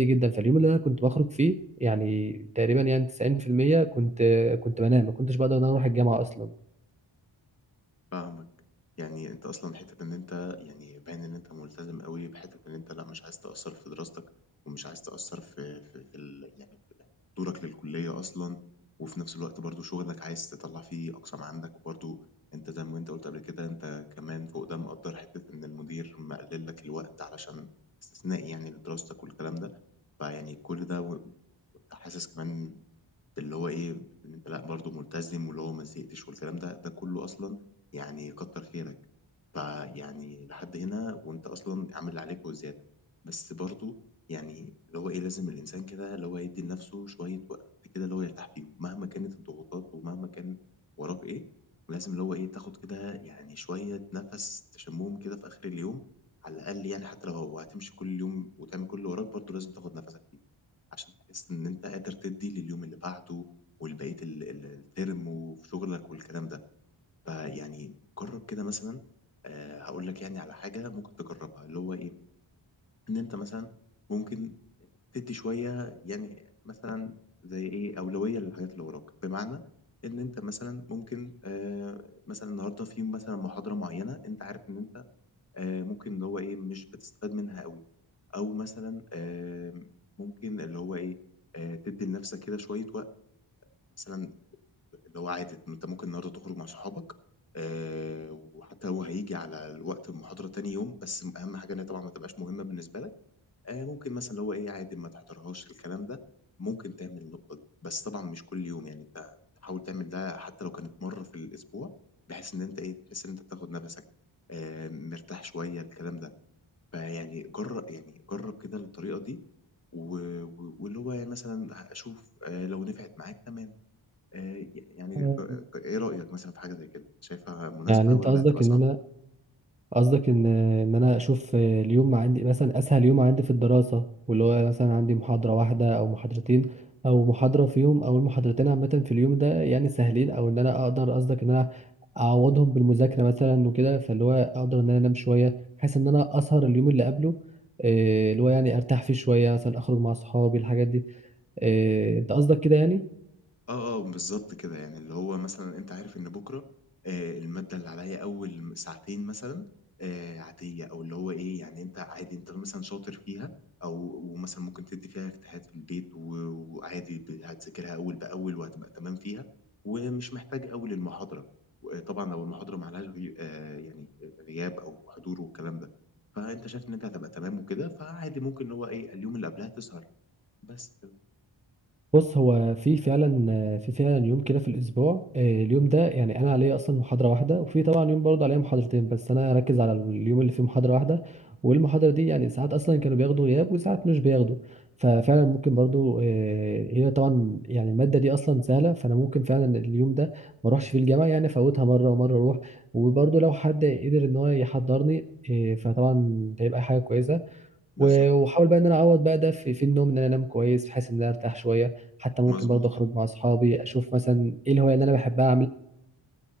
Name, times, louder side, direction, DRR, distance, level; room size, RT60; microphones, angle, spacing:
voice 1, 0.0-1.5 1.8-6.5 125.2-125.4 127.9-129.0 129.9-141.8 142.2-145.5 145.8-147.3 147.8-151.0 151.6-153.0 182.1-207.4 208.0-211.9 212.2-215.7, right 2 dB, 15° right, 8 dB, 0.6 m, -23 dB
voice 2, 8.1-8.5 9.0-14.2 14.7-16.7 17.4-18.6 19.0-22.2 22.5-27.7 28.0-29.7 30.2-31.2 31.9-32.8 33.4-37.6 37.9-38.9 39.5-42.7 43.2-43.9 44.3-47.6 47.9-50.6 51.0-51.4 51.9-56.0 56.4-60.2 60.9-63.4 63.8-66.6 67.2-69.0 69.4-72.1 73.1-73.7 74.1-74.6 75.1-77.2 77.4-79.6 80.0-85.0 85.5-87.8 88.3-89.9 90.2-91.1 91.5-93.1 94.1-94.3 95.0-97.0 97.5-103.1 103.6-106.2 106.6-111.9 112.3-114.0 114.5-116.3 116.9-119.4 119.9-123.7 124.3-128.8 153.7-156.6 157.0-159.6 160.0-163.5 163.8-169.5 169.8-171.4 171.8-175.9 176.3-180.0 180.7-181.1 208.0-208.3 212.5-212.8, left 4 dB, 30° left, 6 dB, 1.2 m, -37 dB
18.5 x 8.2 x 4.3 m, 0.80 s
wide cardioid pair, 85°, 48 cm